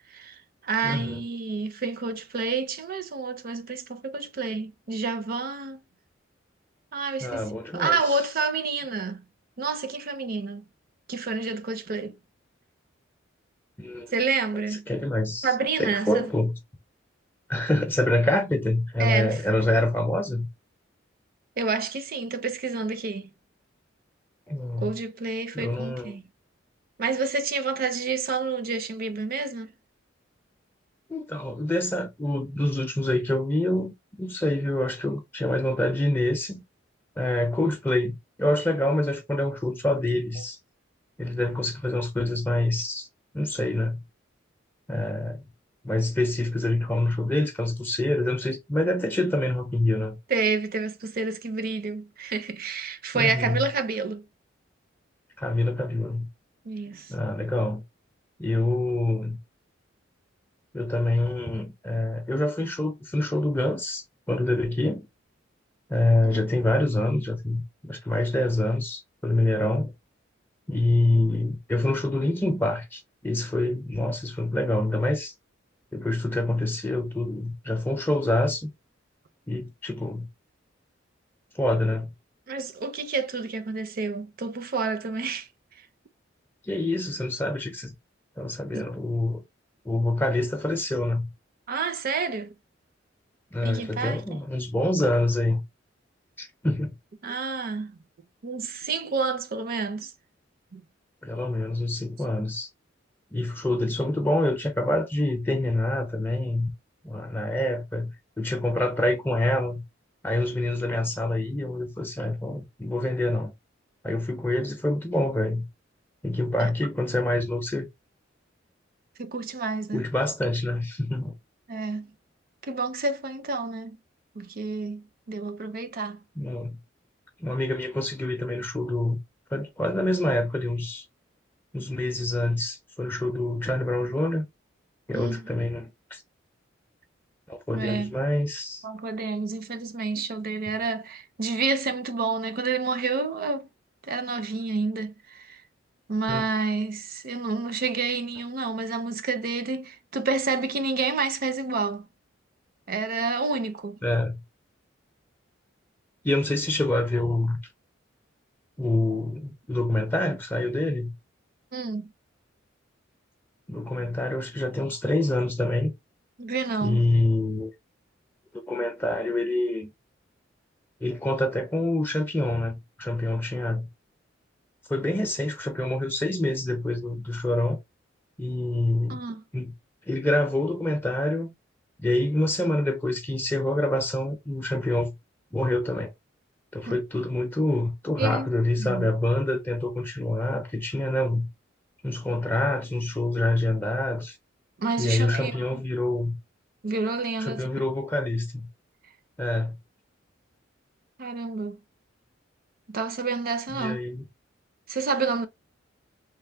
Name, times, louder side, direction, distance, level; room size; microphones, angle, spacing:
voice 1, 0.1-5.8 6.9-7.4 7.7-9.2 9.6-10.7 11.1-12.2 14.1-14.9 15.4-16.3 19.0-19.4 21.6-23.3 24.8-26.2 27.0-29.7 50.3-54.2 56.6-57.1 66.2-66.4 82.5-85.5 88.7-88.9 91.7-92.6 93.6-94.4 97.2-98.0 98.4-100.1 100.7-100.8 116.6-116.7 119.2-120.1 121.7-122.1 122.7-124.0 124.4-126.2 135.1-135.4 137.7-138.2 138.8-143.7 144.1-145.6 146.1-152.1 152.9-154.0 161.7-162.1 166.4-167.0 179.1-179.4 186.9-187.0 188.2-188.5 188.8-189.1 194.8-195.8 196.8-197.7 201.2-201.8 202.9-204.0 204.9-205.5, right 4 dB, 50° right, 0.5 m, -29 dB
voice 2, 0.8-1.2 7.2-8.2 13.8-14.1 14.9-15.5 15.8-16.5 17.5-20.5 24.5-24.9 25.5-26.1 31.1-33.9 34.2-36.6 37.2-40.6 41.2-43.1 43.3-44.0 44.9-45.5 45.8-50.2 53.1-53.6 55.4-56.3 57.1-57.8 58.4-59.4 60.7-65.1 65.9-69.9 70.7-75.3 75.9-78.7 79.5-80.3 81.5-82.1 86.7-87.9 88.4-89.4 89.9-91.3 93.5-95.6 96.4-96.9 101.2-102.7 103.3-106.7 107.0-109.8 110.2-113.5 114.0-115.7 116.2-117.9 119.9-121.3 126.4-126.8 127.4-129.2 129.5-131.0 131.7-134.5 135.1-136.2 137.5-138.8 146.3-146.4 154.0-154.4 156.2-157.6 158.8-161.1 163.7-165.9 166.8-167.7 168.7-169.9 171.0-173.9 174.9-177.8 178.4-179.2 179.5-179.7 180.1-181.5 182.0-185.1 185.5-186.1 186.7-191.5 192.0-194.4 195.0-196.3 197.4-198.7 199.4-199.7 203.7-204.3, left 1 dB, 10° left, 0.4 m, -26 dB
3.3 x 2.1 x 3.3 m
head